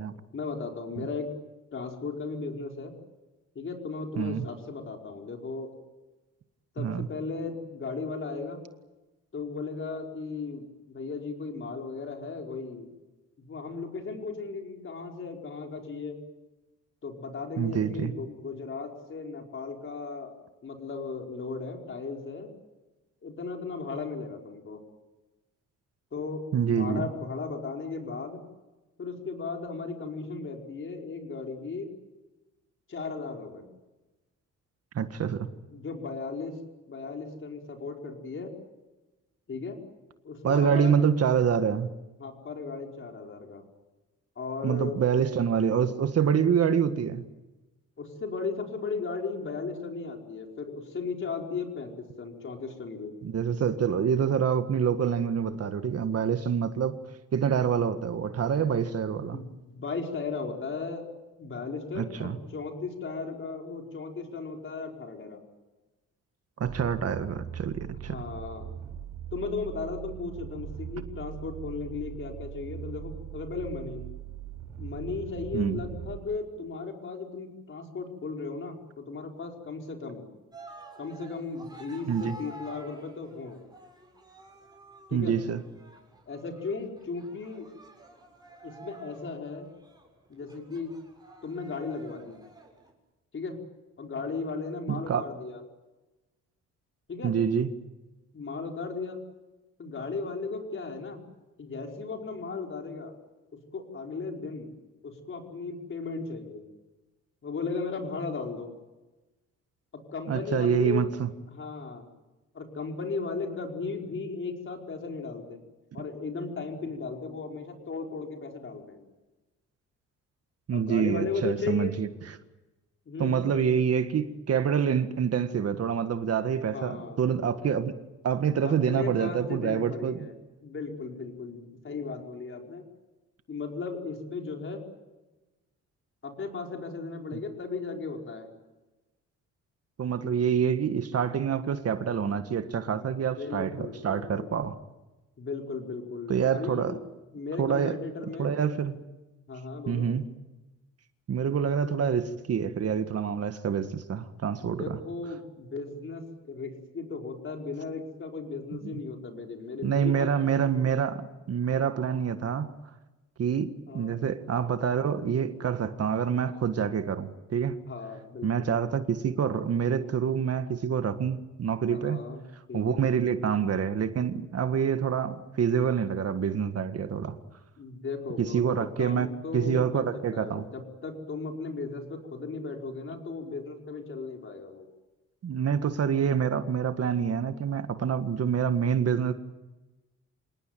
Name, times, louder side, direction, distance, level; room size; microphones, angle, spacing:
voice 1, 0.3-1.3 1.7-2.9 3.6-5.7 6.8-8.6 9.3-12.9 13.4-16.2 17.0-20.3 20.6-22.5 23.2-24.8 26.1-28.4 29.0-31.9 32.9-33.7 35.7-38.5 39.5-39.8 40.2-40.9 42.2-43.6 44.4-45.0 48.0-53.1 59.3-61.1 61.4-65.4 68.1-68.7 69.3-74.0 74.8-80.3 81.0-83.6 85.1-85.3 86.3-87.7 88.6-89.7 90.3-90.9 91.4-92.4 93.3-93.6 94.0-95.6 97.1-97.3 98.3-99.2 99.8-101.2 101.6-103.1 103.7-104.7 105.0-106.6 107.4-108.7 109.9-111.1 111.5-112.0 112.5-115.6 115.9-119.0 120.7-122.0 123.1-123.7 126.7-127.2 128.6-130.3 130.6-132.8 133.5-134.8 136.2-138.5 143.0-143.1 143.4-144.5 145.4-147.0 147.3-148.5 149.5-150.1 154.6-160.7 163.9-164.2 167.9-168.7 171.9-172.4 172.7-173.0 177.8-184.9, left 4 dB, 40° left, 5.2 m, -36 dB
voice 2, 4.2-4.5 6.8-7.1 17.6-18.1 26.5-27.1 34.9-35.5 40.4-41.9 44.6-47.2 53.2-57.0 57.3-59.4 62.0-62.4 66.6-68.2 75.5-75.8 82.1-82.3 85.1-85.6 94.9-95.2 97.2-97.7 110.3-111.3 120.7-122.1 123.2-127.9 128.2-130.3 137.3-137.4 140.0-144.8 146.3-147.0 147.6-148.0 148.4-149.0 149.9-150.2 151.3-155.0 158.8-158.9 159.8-162.7 163.4-167.8 168.4-172.2 172.7-177.4 178.4-179.3 179.5-180.7 185.4-189.3, right 7 dB, 55° right, 1.7 m, -27 dB
sound 1, 66.6-76.2, right 10 dB, 90° right, 7.1 m, -40 dB
Cheering, 80.5-92.9, right 1 dB, 15° right, 6.9 m, -50 dB
27.0 x 19.0 x 9.2 m
cardioid pair, 90°, 30 cm